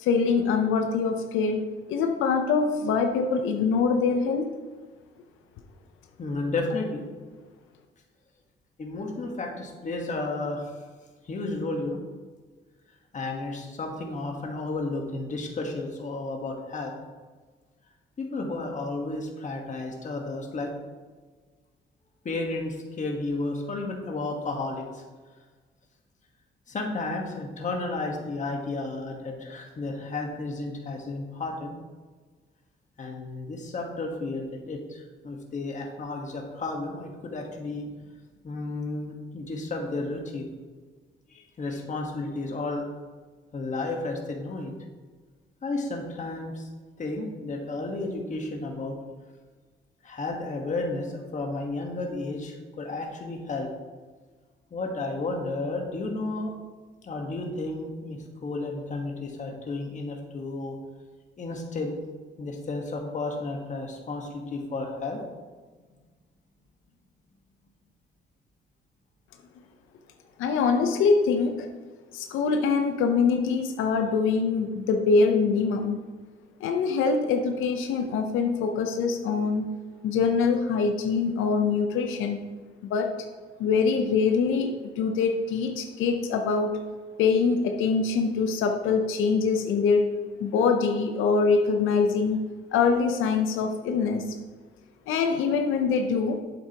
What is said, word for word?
Feeling unworthy of care is a part of why people ignore their health. Mm, definitely, emotional factors plays a huge role, you know, and it's something often overlooked in discussions or about health. People who are always prioritized others, like parents, caregivers, or even workaholics, sometimes internalize the idea that their health isn't as important, and this subtle fear that it, if they acknowledge a problem, it could actually mm, disrupt their routine, responsibilities, or life as they know it. I sometimes think that early education about health awareness from a younger age could actually help. What I wonder, do you know or do you think school and communities are doing enough to instill the sense of personal responsibility for health? I honestly think school and communities are doing the bare minimum, and health education often focuses on general hygiene or nutrition, but very rarely do they teach kids about paying attention to subtle changes in their body or recognizing early signs of illness. And even when they do,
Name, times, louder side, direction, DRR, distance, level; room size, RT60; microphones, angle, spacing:
voice 1, 0.0-4.5 70.4-71.7 72.1-76.0 76.6-79.7 80.0-82.4 82.8-83.3 83.6-86.8 87.2-90.1 90.4-92.4 92.7-94.3 95.1-96.4, left 5 dB, 90° left, 5 dB, 0.6 m, -24 dB
voice 2, 6.2-7.0 8.8-10.7 11.2-12.0 13.1-16.9 18.2-20.7 22.2-25.0 26.7-31.7 33.0-37.9 38.4-40.5 41.3-42.8 43.5-44.7 45.6-46.7 47.0-49.0 50.0-53.7 54.7-56.5 57.0-60.8 61.4-61.9 62.4-65.2, left 2 dB, 40° left, 1 dB, 1.3 m, -32 dB
8.5 x 7.5 x 2.9 m, 1.4 s
cardioid pair, 90°, 20 cm